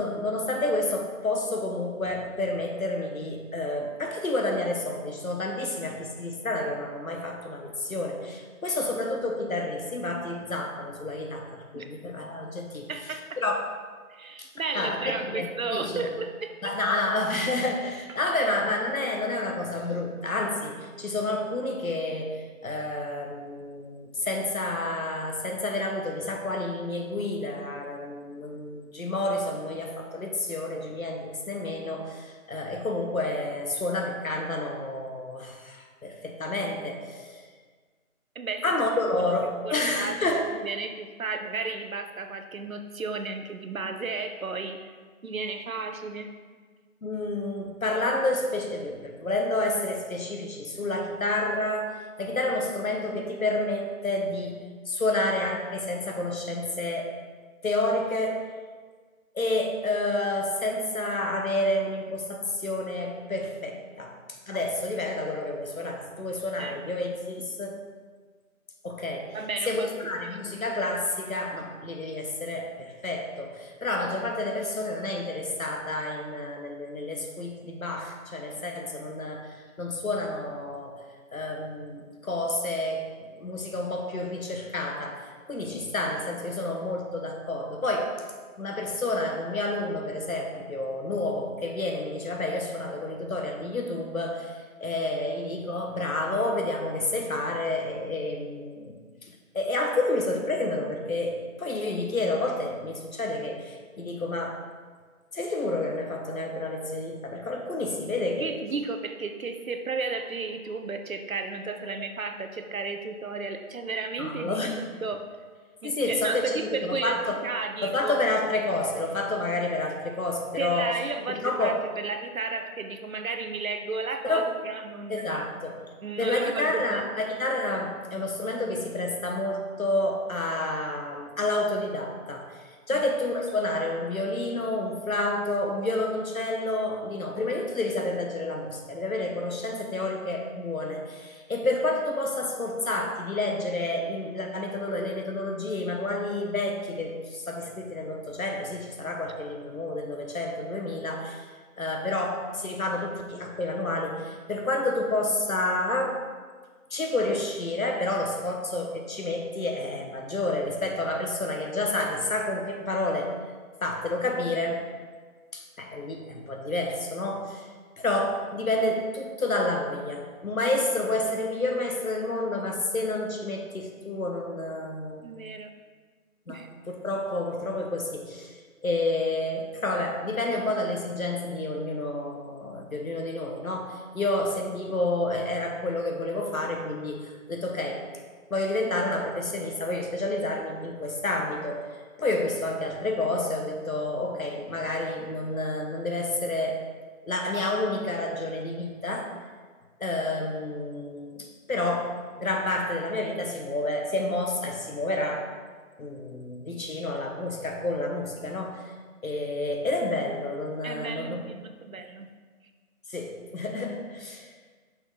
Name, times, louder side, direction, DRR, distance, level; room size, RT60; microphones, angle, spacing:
voice 1, 0.0-13.5 14.4-14.5 14.7-16.1 16.6-37.4 38.6-40.5 47.0-57.1 57.6-58.4 59.3-67.8 68.8-69.4 69.7-81.0 81.3-88.1 88.6-104.6 105.3-108.6 114.2-114.8 115.8-117.4 117.8-121.0 121.3-121.8 124.2-124.5 125.1-125.8 126.2-151.4 151.8-156.2 156.9-163.3 163.8-164.8 165.5-167.7 168.0-175.3 176.5-188.0 188.5-191.8 192.2-196.8 197.2-199.3 200.0-205.5 206.0-208.9 209.2-211.4 213.1-214.5, left 2 dB, 70° left, 2 dB, 1.2 m, -29 dB
voice 2, 12.9-13.2 14.1-16.8 38.4-38.7 39.6-44.8 45.2-46.3 66.6-66.8 69.3-69.9 108.4-114.6 115.0-115.2 115.8-118.1 120.6-125.5 126.0-127.0 132.9-133.0 175.2-175.7 176.5-176.7 210.8-212.3, right 4 dB, 70° right, 6 dB, 0.8 m, -33 dB
6.1 x 5.4 x 3.9 m, 1.5 s
figure-of-eight pair, 165°, 43 cm